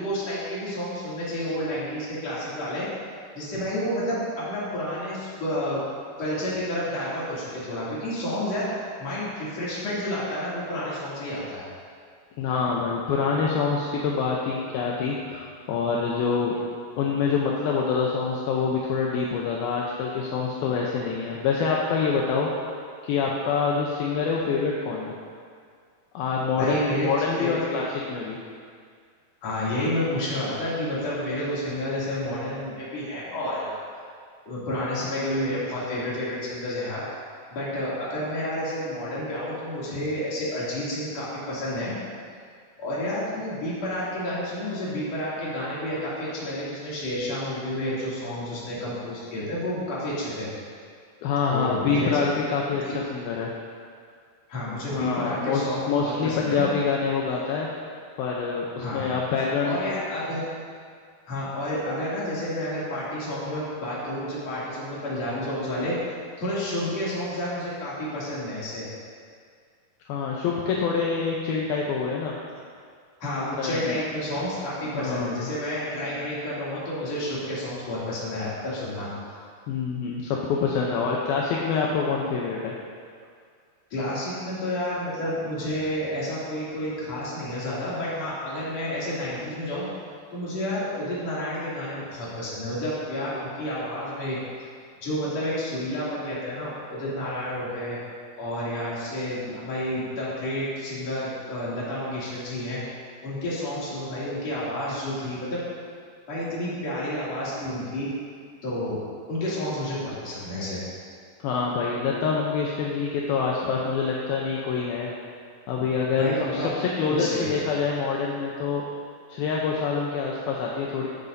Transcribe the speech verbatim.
वो उस टाइम के भी सॉन्ग सुनने चाहिए, वो नाइंटीज़ के क्लासिक वाले, जिससे भाई वो मतलब अपना पुराने कल्चर की तरफ डाइवर्ट हो सके थोड़ा, क्योंकि सॉन्ग्स है माइंड रिफ्रेशमेंट जो लाता है ना वो पुराने सॉन्ग से ही आता है। हाँ man, पुराने सॉन्ग्स की तो बात ही क्या थी। और जो उनमें जो मतलब होता था सॉन्ग्स का वो भी थोड़ा डीप होता था। आजकल के सॉन्ग्स तो वैसे नहीं है। वैसे आपका ये बताओ कि आपका जो सिंगर है वो फेवरेट कौन है, आ भाई मॉडर्न मेरे मॉडर्न भी और फेवरेट, क्लासिक में भी। हाँ यही मैं पूछने वाला था कि मतलब मेरे तो सिंगर जैसे मॉडर्न में भी हैं और पुराने समय के भी मेरे बहुत फेवरेट फेवरेट सिंगर्स हैं यार। बट अगर मैं यार ऐसे मॉडर्न पे आऊँ तो मुझे ऐसे अरिजीत सिंह काफी पसंद है। और यार तुमने बी प्राक के गाने सुने? मुझे बी प्राक के गाने भी काफी अच्छे लगे थे, उसने शेरशाह मूवी में जो सॉन्ग्स उसने कंपोज किए थे वो काफी अच्छे थे। हाँ हाँ, तो बी मुझे प्राक ऐसे भी काफी अच्छा सिंगर है। हाँ मुझे बी हाँ, प्राक के मोस्ट सॉन्ग बहुत मोस्टली पसंद है। पंजाबी गाने वो गाता है, पर उसमें हाँ आप बैकग्राउंड। और यार अगर, हाँ और अगर ना जैसे मैं अगर पार्टी सॉन्ग में बात करूँ, मुझे पार्टी सॉन्ग में पंजाबी सॉन्ग्स वाले थोड़े शुभ के सॉन्ग्स यार मुझे काफी पसंद है ऐसे। हाँ, शुभ के थोड़े चिल टाइप हो गए ना हाँ इस वो तरह चिल से। टाइप के सॉन्ग्स काफी पसंद है, हाँ। जैसे मैं ड्राइव व्राइव कर रहा हूँ तो मुझे शुभ के सॉन्ग्स बहुत पसंद है तब सुनना। हम्म हम्म, सबको पसंद है। और क्लासिक में आपका कौन फेवरेट है? क्लासिक में तो यार मतलब मुझे ऐसा कोई कोई खास नहीं है ज्यादा, बट हाँ अगर मैं ऐसे नाइंटीज़ में जाऊँ तो मुझे यार उदित नारायण के गाने बहुत पसंद है। मतलब यार उनकी आवाज में जो मतलब एक सुरीलापन कहते हैं ना, उदित नारायण हो गए, और यार से हमारी the great singer Lata Mangeshkar ji हैं, उनके सॉन्ग सुनो भाई, उनकी आवाज जो थी मतलब भाई इतनी प्यारी आवाज थी उनकी, तो उनके सॉन्ग्स मुझे बहुत पसंद है ऐसे। हाँ भाई, लता मंगेशकर जी के तो आसपास मुझे लगता नहीं कोई है अभी। अगर भाई उस उनका सबसे क्लोजेस्ट से उनसे देखा जाए मॉडर्न में तो श्रेया घोषाल उनके आसपास आती है थोड़ी।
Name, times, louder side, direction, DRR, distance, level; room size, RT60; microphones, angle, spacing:
voice 1, 0.0-2.9 3.3-5.8 6.2-8.7 9.0-11.6 26.6-27.1 27.4-27.8 29.4-33.8 34.5-37.1 37.5-41.9 42.8-50.5 51.5-52.3 52.8-52.9 54.5-56.6 58.8-59.1 59.6-60.5 61.3-65.9 66.4-68.9 73.2-79.4 83.9-89.9 90.3-94.4 95.0-98.0 98.4-102.8 103.2-105.6 106.3-108.1 108.6-110.9 116.2-117.6, left 1 dB, 45° left, -8 dB, 3.6 m, -30 dB
voice 2, 12.4-16.5 17.0-22.5 23.0-25.1 26.1-28.4 51.2-53.5 54.9-57.7 58.2-59.8 70.1-72.3 73.4-74.0 74.9-75.3 79.7-82.7 111.4-115.1 115.7-118.8 119.3-121.1, left 5 dB, 75° left, -2 dB, 2.6 m, -26 dB
15.5 x 9.2 x 2.7 m, 2.1 s
omnidirectional pair, 4.5 m